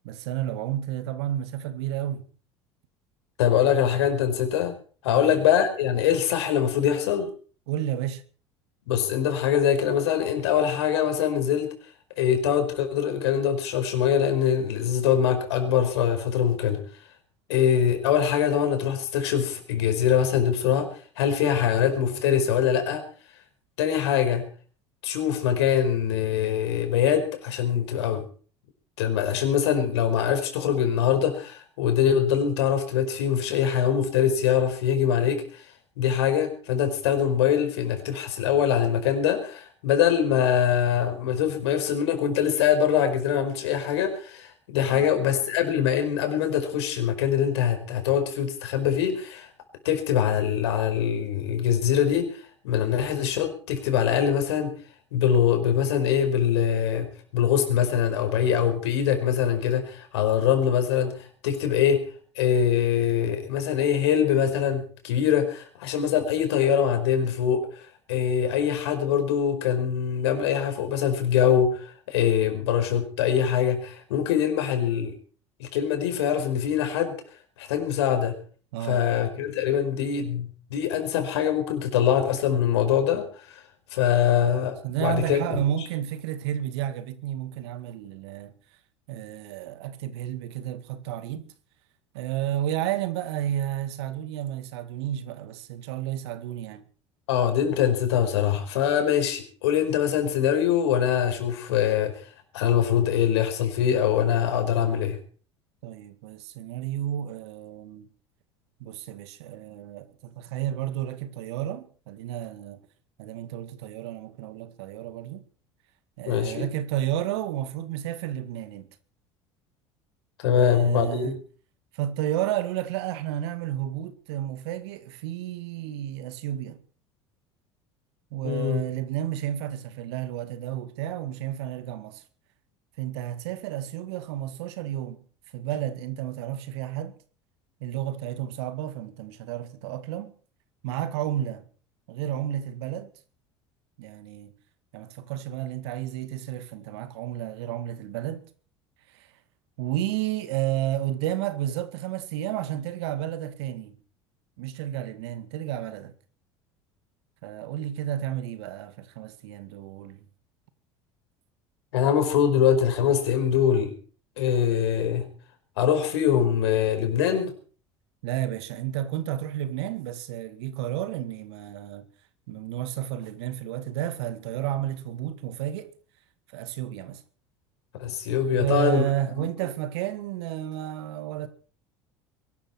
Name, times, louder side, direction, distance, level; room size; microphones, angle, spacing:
voice 1, 0.0-2.3 5.1-5.4 7.7-8.2 44.9-45.1 78.7-79.1 84.8-88.5 89.1-91.5 92.1-96.8 105.8-108.1 108.8-112.8 113.2-115.4 116.2-118.9 120.5-121.4 121.9-126.8 128.3-132.2 133.0-135.2 135.5-137.1 137.8-140.3 140.8-141.6 142.1-143.1 144.0-144.5 144.9-148.5 149.1-149.3 149.8-154.0 154.6-156.1 157.4-160.2 168.2-172.1 172.5-175.9 176.5-177.2 178.5-181.5, right 12 dB, 65° right, 2.0 m, -31 dB
voice 2, 3.4-4.7 5.0-7.3 8.9-11.7 12.2-16.8 17.5-23.0 23.8-24.4 25.0-28.2 29.0-35.6 36.0-49.5 49.8-54.7 55.1-62.1 62.3-67.8 68.1-75.1 75.6-77.1 77.6-78.4 78.8-83.6 83.9-85.6 97.3-102.1 102.5-105.2 116.3-116.7 120.4-121.4 128.4-128.8 161.9-163.9 164.4-165.3 165.8-167.5 178.0-179.0 179.4-179.5, left 9 dB, 70° left, 5.1 m, -23 dB
22.5 x 13.0 x 4.6 m
figure-of-eight pair, 70°, 15 cm